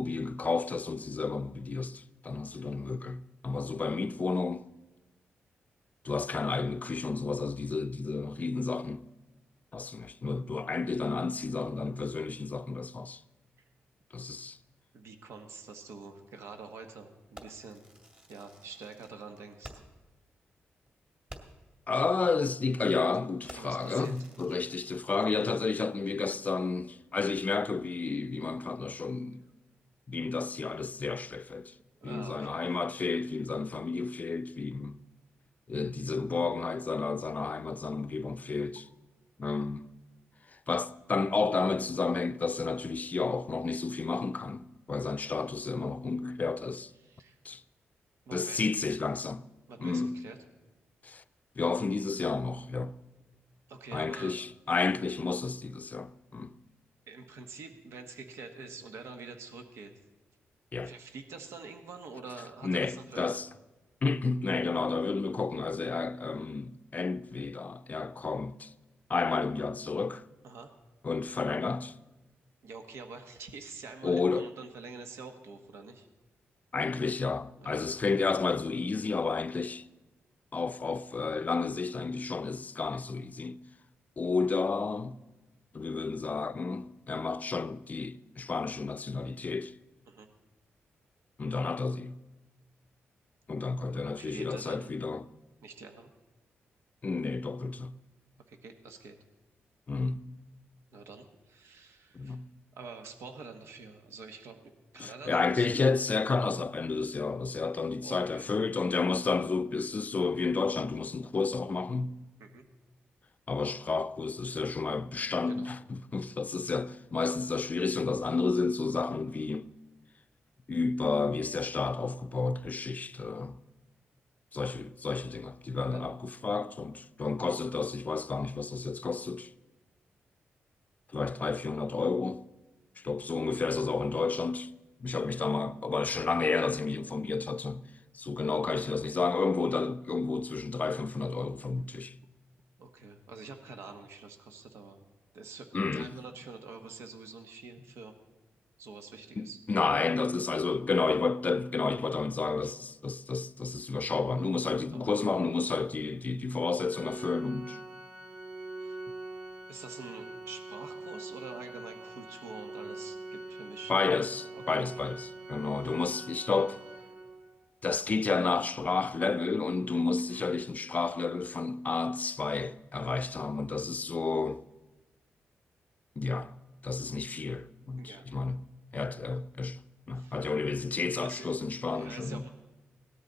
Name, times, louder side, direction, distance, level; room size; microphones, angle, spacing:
voice 1, 0.0-4.7 6.0-9.0 9.7-13.2 14.1-14.6 21.9-29.4 30.1-31.7 32.0-35.0 35.7-38.8 39.4-39.9 40.5-46.9 47.4-47.6 48.3-49.4 49.8-50.2 51.0-51.2 51.6-53.0 53.9-56.5 60.7-60.9 62.6-63.5 64.0-68.7 69.1-70.2 71.0-71.9 74.0-74.5 76.7-79.8 80.5-83.6 84.2-85.2 85.7-89.7 91.4-92.2 93.5-95.3 97.0-97.9 99.9-100.4 102.1-102.5 105.0-112.2 113.5-119.7 120.7-123.6 124.5-129.5 131.1-132.4 133.0-134.7 135.0-137.8 138.1-142.1 145.7-146.1 149.4-157.8 163.9-166.8 167.8-174.6 176.2-176.5 176.8-178.6 178.9-179.8 180.1-182.4, left 4 dB, 35° left, 0.5 m, -31 dB
voice 2, 14.9-17.8 18.3-19.8 23.4-24.2 32.0-32.6 47.0-47.4 48.3-48.7 49.7-50.4 53.7-54.4 57.1-59.9 60.8-63.4 70.4-70.7 72.6-76.1 77.6-77.9 90.1-90.3 94.2-94.9 95.6-96.1 98.5-99.1 100.9-102.4 102.7-104.6 104.9-105.8 108.0-108.5 112.4-112.6 115.5-115.7 125.9-126.1 142.8-145.0 145.3-148.2 148.8-149.6 154.9-155.0 158.8-159.0 159.7-163.9 164.5-165.1 165.8-166.0 170.3-170.4 178.0-178.3 180.1-180.4 181.1-181.6 181.9-182.5, right 4 dB, 80° right, 1.2 m, -46 dB
Fireworks, 17.3-20.1 20.4-20.5 20.9-21.0 21.3-21.7 22.3-22.5 22.9-23.1 23.5-25.6, right 1 dB, 25° right, 2.1 m, -52 dB
Organ, 156.9-167.6, right 2 dB, 60° right, 4.3 m, -44 dB
18.0 x 13.0 x 4.0 m
cardioid pair, 90°, 4 cm